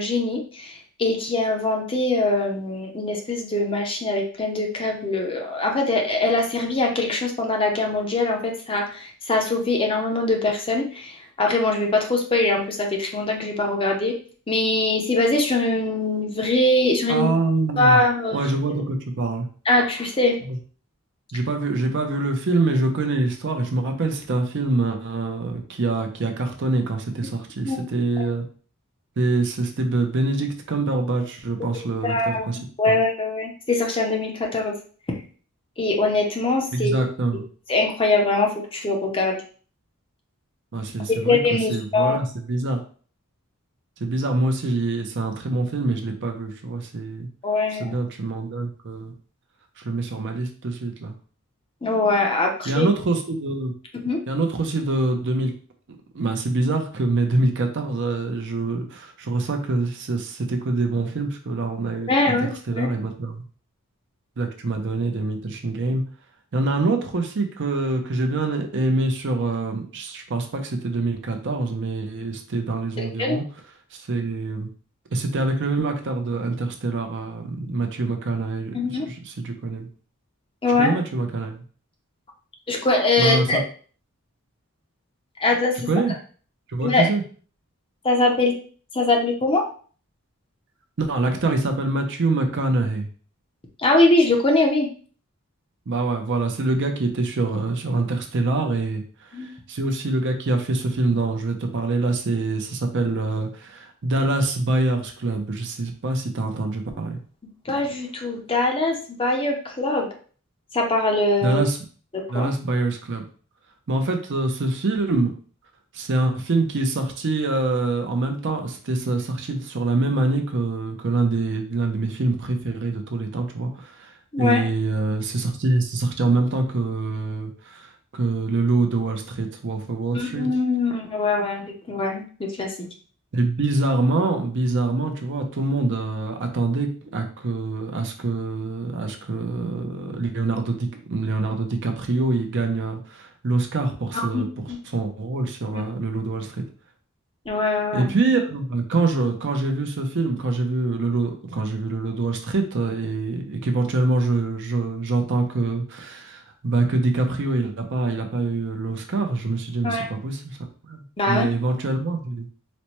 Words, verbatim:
génie et qui a inventé euh, une espèce de machine avec plein de câbles. En fait, elle, elle a servi à quelque chose pendant la guerre mondiale. En fait, ça, ça a sauvé énormément de personnes. Après, bon, je vais pas trop spoiler, en plus, ça fait très longtemps que j'ai pas regardé. Mais c'est basé sur une vraie, sur une Ah, histoire, euh, ouais, je vois de quoi tu parles. ah, tu sais. J'ai pas vu, j'ai pas vu le film, mais je connais l'histoire et je me rappelle, c'était un film euh, qui a, qui a cartonné quand c'était sorti. C'était euh, et c'était Be- Benedict Cumberbatch, je pense, le- l'acteur Ah, ouais, principal. ouais, ouais, ouais. C'est sorti en deux mille quatorze. Et honnêtement, c'est Exactement. c'est incroyable, vraiment, faut que tu le regardes. Ouais, c'est c'est C'est plein vrai que c'est voilà, d'émotions. c'est bizarre. C'est bizarre. Moi aussi, j'ai- c'est un très bon film, mais je l'ai pas vu. Tu vois, c'est c'est Ouais. bien, tu m'en donnes que je le mets sur ma liste de suite là. Ouais, Il y a un après. autre aussi de, il y a Mhm. un autre aussi de deux mille. Ben, c'est bizarre que mais deux mille quatorze, euh, je, je ressens que c'est- c'était que des bons films, parce que là, on a eu Ouais, ouais, c'est Interstellar et vrai. maintenant, là que tu m'as donné, The Imitation Game. Il y en a un autre aussi que, que j'ai bien aimé sur. euh, je je pense pas que c'était deux mille quatorze, mais c'était dans les C'est lequel? environs. C'est, et c'était avec le même acteur de Interstellar, euh, Matthew McConaughey, je- Mhm. je- si tu connais. Tu connais Ouais. Matthew McConaughey? Je crois. Euh, Ben, ça, attends, tu c'est ça. connais? Tu vois qui c'est? Ça s'appelle. Ça s'appelait comment? Non, l'acteur, il s'appelle Matthew McConaughey. Ah oui, oui, je le connais, oui. Bah ouais, voilà, c'est le gars qui était sur, euh, sur Interstellar et c'est aussi le gars qui a fait ce film dont je vais te parler là, c'est, ça s'appelle euh, Dallas Buyers Club. Je sais pas si tu as entendu parler. Pas du tout. Dallas Buyer Club. Ça parle euh, Dallas, de quoi? Dallas Buyers Club. Mais en fait, euh, ce film, c'est un film qui est sorti euh, en même temps, c'était so- sorti sur la même année que, que l'un des, l'un de mes films préférés de tous les temps, tu vois. Ouais. Et euh, c'est sorti, c'est sorti en même temps que, que Le Loup de Wall Street, Wolf of Wall Street. Hmm, ouais, ouais, ouais, le classique. Et bizarrement, bizarrement, tu vois, tout le monde euh, attendait à que, à ce que, à ce que Leonardo, Di- Leonardo DiCaprio il gagne euh, l'Oscar pour, Ah ce, pour oui. son rôle sur euh, Le Loup de Wall Street. Ouais, Et ouais. puis, euh, quand je, quand j'ai vu ce film, quand j'ai vu le, Loup- quand j'ai vu Le Loup de Wall Street, euh, et, et qu'éventuellement je, je- j'entends que, bah, que DiCaprio il n'a pas, il a pas eu l'Oscar, je me suis dit, mais c'est pas Ouais. possible ça. Bah Mais ouais. éventuellement,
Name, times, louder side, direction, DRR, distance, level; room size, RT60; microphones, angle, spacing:
voice 1, 0.0-14.1 14.5-17.3 17.8-18.5 19.7-20.4 27.6-27.9 32.0-32.5 32.8-34.7 35.8-37.1 37.7-39.4 41.2-42.2 47.4-48.0 51.8-52.9 53.9-54.2 62.1-62.9 73.0-73.4 78.7-79.1 80.6-80.9 82.7-83.6 85.4-85.9 86.8-87.1 88.0-88.6 88.9-89.7 93.8-94.9 99.3-99.5 107.6-110.1 110.7-111.6 112.1-112.5 124.3-124.6 130.1-132.9 144.1-145.0 145.7-145.8 147.5-148.1 159.8-160.0 161.2-161.5, left 2 dB, 25° left, 1 dB, 0.6 m, -22 dB
voice 2, 17.1-18.0 18.3-19.5 21.3-28.4 29.2-32.6 32.9-33.0 36.7-37.4 40.7-41.4 41.7-42.8 44.0-47.3 47.8-49.1 49.8-51.1 52.7-53.7 54.3-55.5 56.1-63.4 64.4-66.0 66.5-73.4 73.9-74.7 75.1-79.9 80.8-81.6 83.2-83.6 85.9-86.1 86.7-87.2 91.0-93.1 95.9-107.2 111.4-111.8 112.3-113.2 113.9-115.3 115.9-124.1 124.4-130.5 133.3-146.6 147.9-160.6 160.8-162.5, right 2 dB, 55° right, 4 dB, 0.6 m, -25 dB
4.1 x 2.2 x 2.9 m, 0.42 s
head